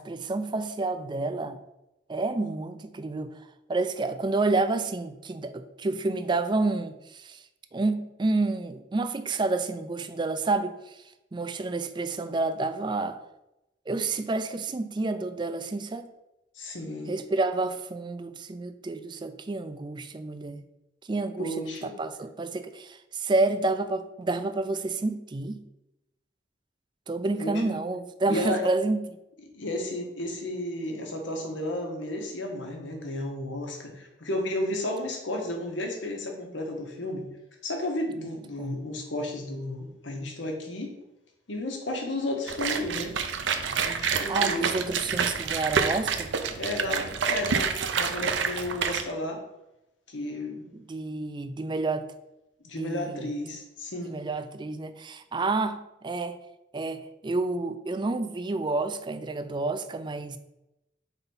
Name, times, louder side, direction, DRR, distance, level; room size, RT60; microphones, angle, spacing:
voice 1, 0.0-1.6 2.1-3.3 3.7-7.4 7.7-11.0 11.3-13.2 13.9-16.1 17.1-20.6 21.1-25.6 27.1-29.2 38.6-38.9 43.9-46.3 50.7-52.1 52.8-53.3 54.0-56.4 56.7-60.4, right 3 dB, 25° right, 10 dB, 0.4 m, -29 dB
voice 2, 16.5-17.1 21.4-21.9 27.4-27.7 28.3-28.6 29.5-37.3 37.6-40.9 41.5-43.1 43.8-44.7 46.6-49.4 50.1-50.7 52.6-54.2, left 1 dB, 90° left, 2 dB, 1.3 m, -33 dB
sound 1, 42.5-49.0, right 6 dB, 75° right, 0.5 m, -28 dB
4.5 x 4.1 x 5.4 m, 0.91 s
head